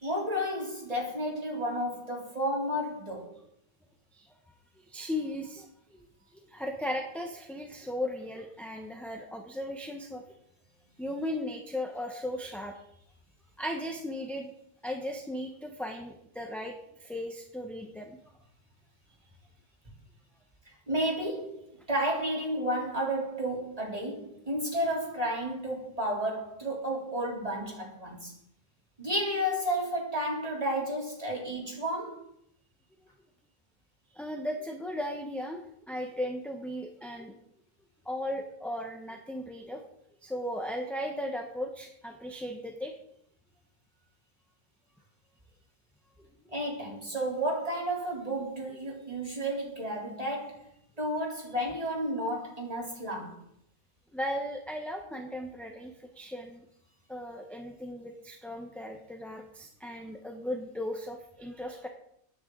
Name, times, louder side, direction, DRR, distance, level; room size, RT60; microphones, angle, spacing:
voice 1, 0.0-3.4 20.9-28.3 29.0-32.3 46.5-50.7 51.0-53.4, equal, 20° right, -2 dB, 4.0 m, -32 dB
voice 2, 4.8-6.0 6.3-10.2 11.0-12.9 13.6-14.5 14.8-18.2 34.1-37.3 38.0-39.8 40.2-42.9 46.2-46.3 54.1-56.6 57.1-61.9, left 1 dB, ahead, 2 dB, 1.0 m, -36 dB
23.0 x 9.6 x 4.1 m, 0.71 s
omnidirectional pair, 2.0 m